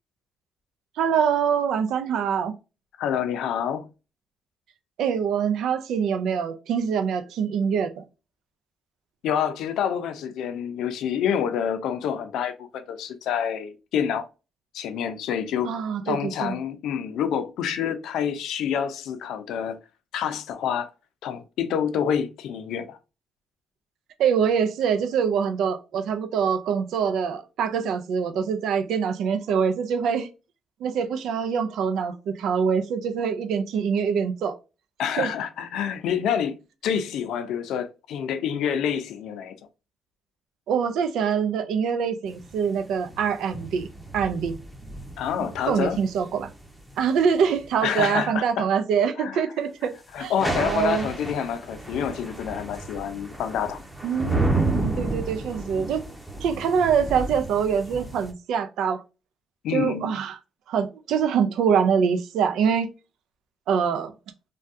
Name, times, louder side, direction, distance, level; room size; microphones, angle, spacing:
voice 1, 1.0-2.5 5.0-8.0 15.6-16.6 24.2-30.3 30.8-34.6 35.2-35.3 40.7-43.9 44.1-44.5 45.7-46.5 47.0-49.9 50.2-50.3 50.6-51.1 54.0-56.0 56.4-59.0 59.7-60.4 60.7-62.9 63.7-64.1, right 7 dB, 80° right, 0.5 m, -24 dB
voice 2, 3.0-3.9 9.2-14.3 14.7-15.7 16.1-19.8 20.1-20.9 21.2-23.0 35.0-36.6 36.8-39.5 45.2-46.0 47.8-48.7 49.2-49.4 50.1-53.8 59.6-60.2, left 8 dB, 80° left, 0.5 m, -27 dB
sound 1, 42.3-47.8 50.2-58.3, right 2 dB, ahead, 0.7 m, -32 dB
3.4 x 2.3 x 2.6 m
cardioid pair, 90°, 0 cm